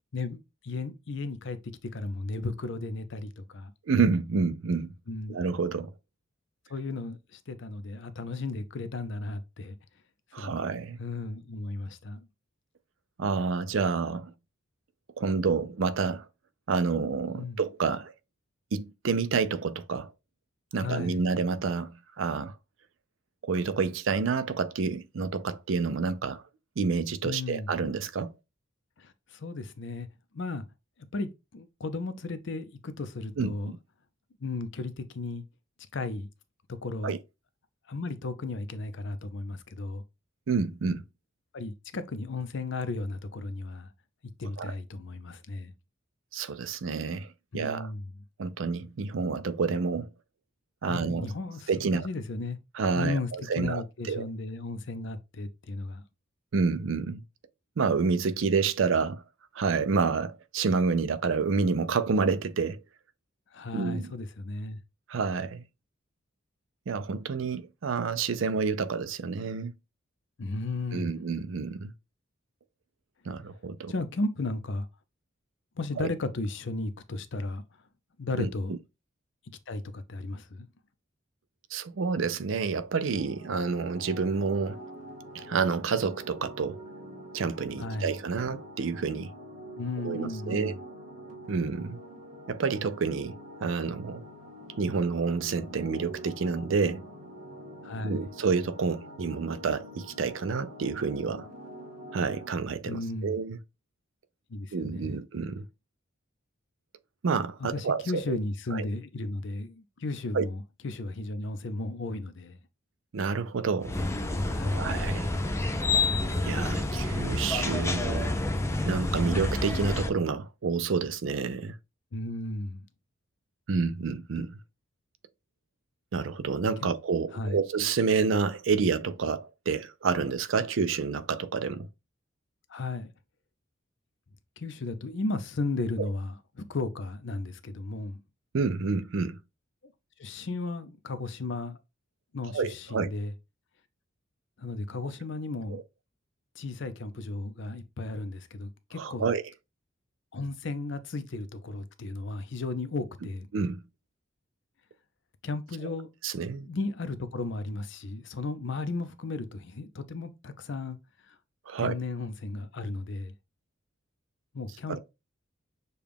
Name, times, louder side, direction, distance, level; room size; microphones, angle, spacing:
voice 1, 0.1-3.7 5.1-5.4 6.7-9.8 10.3-10.7 11.0-12.3 17.3-17.6 20.7-21.2 27.2-27.7 29.0-30.1 30.3-30.6 31.1-33.7 34.4-35.4 35.9-36.3 36.7-37.2 37.9-40.0 41.5-43.9 44.4-45.7 47.5-48.0 50.8-52.6 52.9-53.3 53.6-56.1 63.5-64.8 70.4-71.2 73.9-74.9 75.8-77.6 78.2-78.7 79.7-80.7 87.8-88.1 89.8-90.7 97.8-98.3 102.8-103.4 104.5-105.2 107.7-112.6 114.5-114.9 122.1-122.9 126.8-126.9 127.3-127.6 132.7-133.1 134.6-138.2 139.8-139.9 140.2-141.8 142.3-143.3 144.6-145.8 146.5-149.3 150.3-153.5 155.4-156.1 156.6-161.0 161.3-161.4 161.8-163.3 164.5-165.0, left 2 dB, 65° left, 0.6 m, -35 dB
voice 2, 3.9-4.9 5.3-5.9 10.3-11.0 13.2-14.3 15.2-16.3 16.7-18.1 18.7-20.1 20.7-22.6 23.4-26.4 26.8-28.3 33.4-33.8 37.0-37.2 40.5-41.1 44.6-44.7 46.3-47.9 48.4-50.1 50.8-51.3 51.7-52.1 52.7-54.2 56.5-57.2 57.8-59.2 59.5-62.8 63.7-64.1 65.1-65.6 66.9-69.8 70.9-71.9 73.3-73.9 76.0-76.1 78.4-78.8 81.7-84.8 85.3-86.8 87.3-89.3 90.0-90.7 91.5-92.0 92.5-93.4 93.6-94.2 94.8-97.1 98.0-101.5 102.1-103.6 104.7-105.6 107.2-108.4 108.7-108.8 110.3-110.5 113.1-114.0 114.6-115.3 116.4-118.3 118.9-121.8 123.7-124.6 126.1-131.9 138.5-139.4 142.5-143.1 145.7-145.8 149.0-149.4 153.5-153.8 156.2-156.7 161.7-161.9 164.9-165.0, right 5 dB, 70° right, 0.5 m, -29 dB
sound 1, 83.0-102.5, equal, 40° right, 1.7 m, -46 dB
sound 2, 113.8-120.1, left 2 dB, 15° left, 0.5 m, -28 dB
6.7 x 2.3 x 3.4 m
head